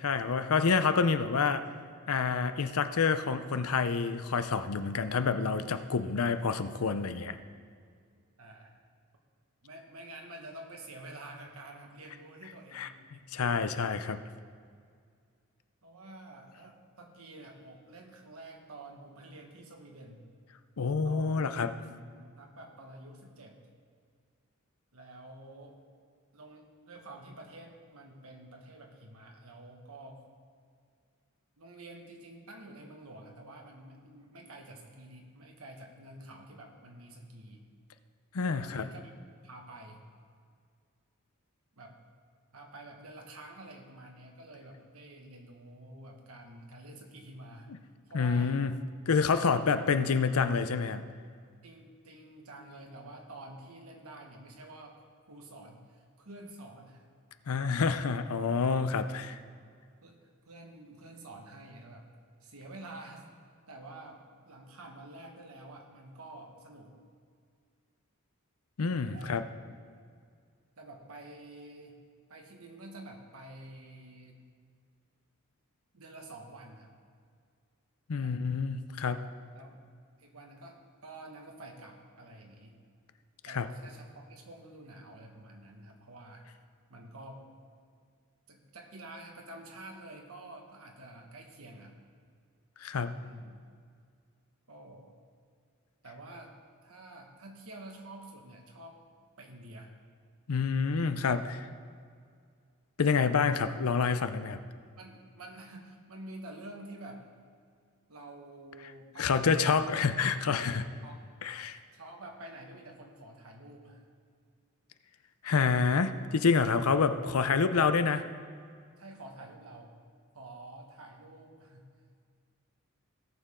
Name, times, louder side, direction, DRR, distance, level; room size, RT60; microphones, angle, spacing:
voice 1, 0.0-1.7 2.1-7.4 12.7-14.2 20.8-21.7 38.3-38.9 48.1-48.7 49.1-51.0 57.5-59.4 68.8-69.4 78.1-79.3 83.5-83.7 92.8-93.2 100.5-101.7 103.0-104.6 109.2-110.9 111.4-111.8 115.4-118.2, left 5 dB, 90° left, 10 dB, 0.6 m, -28 dB
voice 2, 8.4-8.8 9.6-13.0 15.8-20.3 21.0-23.6 24.9-25.8 26.3-30.3 31.6-37.6 38.6-40.0 41.8-42.0 42.5-47.7 48.1-48.6 49.5-49.9 51.6-55.0 55.3-57.0 60.0-60.2 60.4-62.1 62.4-63.2 63.7-66.9 69.1-69.8 70.8-72.0 72.3-74.4 75.9-76.9 78.2-78.3 79.5-79.8 80.2-82.7 83.4-86.5 86.9-87.5 88.5-92.0 93.2-93.6 94.7-95.1 96.0-96.6 96.8-99.0 99.4-99.9 103.4-103.7 105.0-107.3 108.1-110.3 111.0-111.1 111.9-114.0 116.9-117.1 117.5-118.0 119.0-119.9 120.3-121.9, right 1 dB, 80° right, 2 dB, 1.5 m, -49 dB
17.0 x 6.8 x 3.7 m, 2.1 s
head